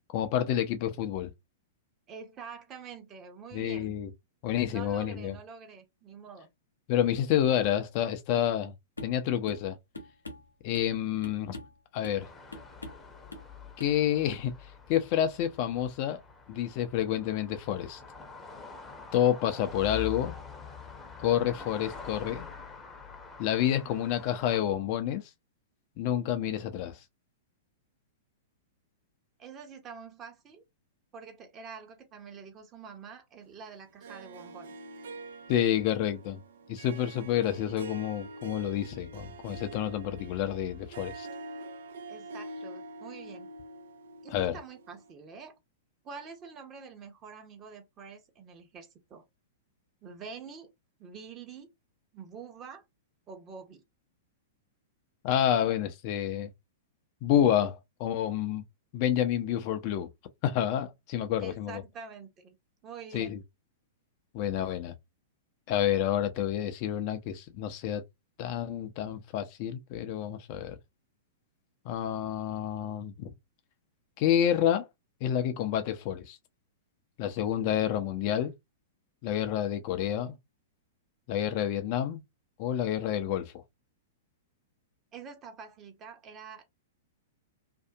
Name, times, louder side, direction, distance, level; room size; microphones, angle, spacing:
voice 1, 0.1-1.3 3.5-4.1 4.4-5.4 6.9-8.7 9.0-9.8 10.6-11.6 11.9-12.3 13.8-16.2 16.5-18.0 19.1-20.3 21.2-22.5 23.4-25.2 26.0-27.0 35.5-36.4 36.7-41.3 44.3-44.6 55.2-56.5 57.2-58.6 58.9-60.1 60.4-61.8 63.1-63.4 64.3-64.9 65.7-68.0 68.4-70.8 71.9-73.3 74.2-74.9 75.2-76.4 77.2-78.5 79.2-80.3 81.3-82.2 82.6-83.5, left 10 dB, 45° left, 0.5 m, -29 dB
voice 2, 2.1-4.1 4.7-6.5 29.4-30.6 31.1-34.7 42.1-43.5 44.2-45.6 46.0-49.2 50.0-50.7 51.0-51.7 52.1-52.8 53.3-53.8 61.4-62.6 62.8-63.4 85.1-86.7, right 5 dB, 30° right, 0.9 m, -46 dB
sound 1, 9.0-9.2 9.5-9.7 9.9-10.9 11.2-11.8 12.0-12.2 12.5-13.0 13.3-13.5 13.8-14.0, left 2 dB, 90° left, 0.7 m, -43 dB
sound 2, 12.2-24.6, left 5 dB, 15° left, 0.8 m, -45 dB
Harp, 34.0-45.1, right 2 dB, 65° right, 0.4 m, -45 dB
2.6 x 2.4 x 2.3 m
figure-of-eight pair, 105°, 0 cm